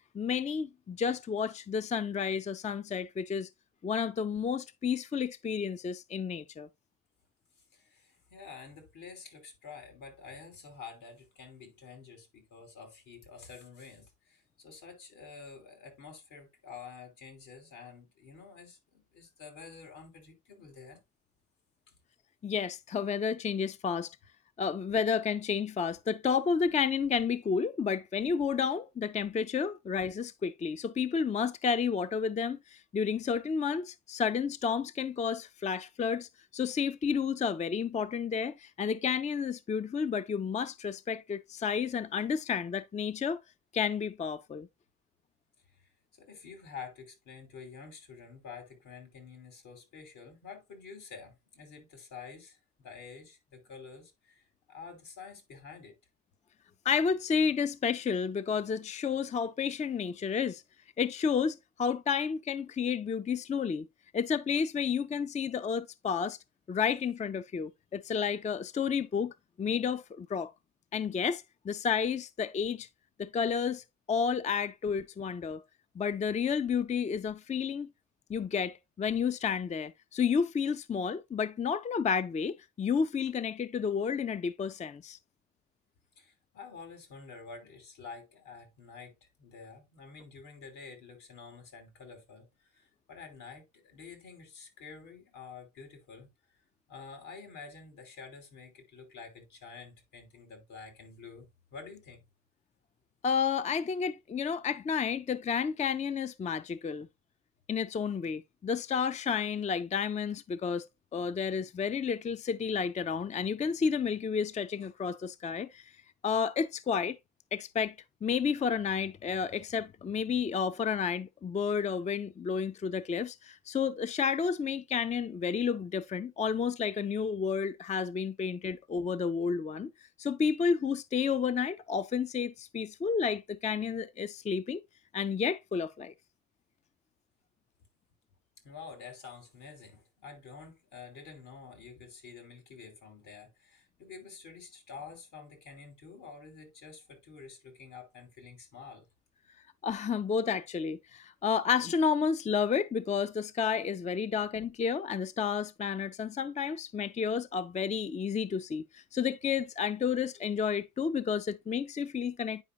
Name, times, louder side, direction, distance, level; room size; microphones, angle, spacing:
voice 1, 0.1-3.5 3.8-6.7 22.4-24.1 24.6-36.3 36.5-43.4 43.7-44.7 56.9-60.6 61.0-63.9 64.1-66.4 66.7-70.5 70.9-72.9 73.2-75.6 76.0-77.9 78.3-85.2 103.2-107.1 107.7-110.9 111.1-115.9 116.2-117.2 117.5-117.9 118.2-129.9 130.2-134.8 135.1-136.1 149.8-162.6, left 6 dB, 25° left, 0.4 m, -31 dB
voice 2, 7.7-21.0 21.9-22.0 45.7-45.9 46.2-56.0 86.2-89.1 89.4-96.3 96.9-102.2 138.6-149.1, left 5 dB, 80° left, 3.1 m, -49 dB
9.7 x 5.0 x 2.3 m
cardioid pair, 90°, 30 cm